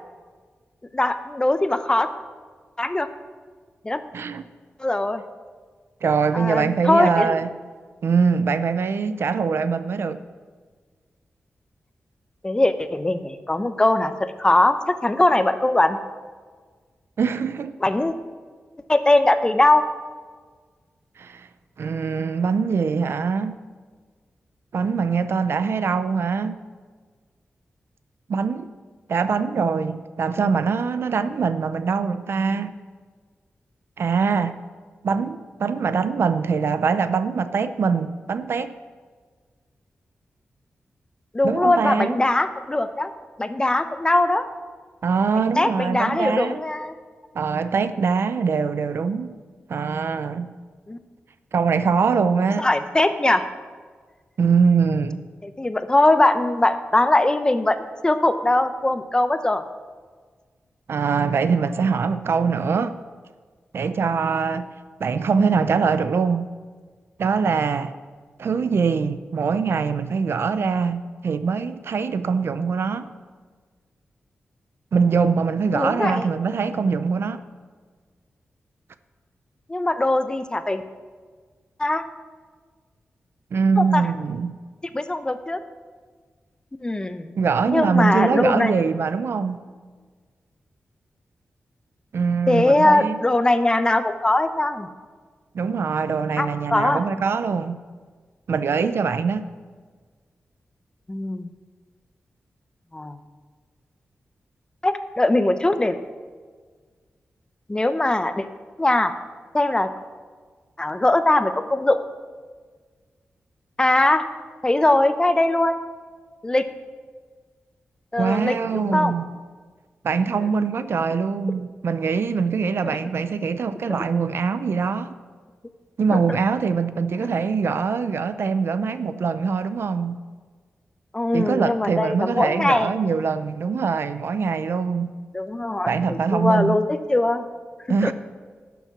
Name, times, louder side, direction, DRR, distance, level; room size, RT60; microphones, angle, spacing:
voice 1, 0.9-2.1 2.8-3.1 3.8-4.0 4.8-5.2 6.3-7.3 12.4-14.8 15.0-16.0 17.8-18.1 18.9-19.8 41.3-43.1 43.4-44.4 45.3-46.9 50.9-51.0 52.6-53.4 55.4-59.6 75.7-76.3 79.7-80.8 81.8-82.0 83.8-84.1 84.9-85.6 86.8-87.3 87.7-88.8 92.5-94.9 96.4-97.0 101.1-101.5 102.9-103.2 104.8-106.0 107.7-108.4 108.8-109.1 109.5-109.9 110.8-112.0 113.8-114.2 114.6-115.8 116.4-116.6 118.1-119.1 126.1-126.4 131.1-132.9 135.3-137.4 138.0-138.1, left 2 dB, 20° left, 10 dB, 0.7 m, -21 dB
voice 2, 4.1-4.5 6.0-7.5 8.0-10.2 17.2-17.8 21.2-21.5 21.8-23.6 24.7-26.6 28.3-28.7 29.1-32.7 34.0-34.6 35.0-38.7 41.4-42.2 45.0-46.6 47.3-49.3 49.7-50.5 51.5-52.7 54.4-55.2 60.9-62.9 63.7-64.7 65.0-66.5 67.2-67.9 68.4-73.1 74.9-77.4 83.5-84.5 87.4-89.6 92.1-93.2 95.5-97.8 98.5-99.5 118.2-119.3 120.0-125.1 126.0-130.2 131.3-135.1 135.9-136.8 137.9-138.1, right 5 dB, 70° right, 12 dB, 0.5 m, -23 dB
11.5 x 7.1 x 6.0 m, 1.5 s
wide cardioid pair, 90°, 4 cm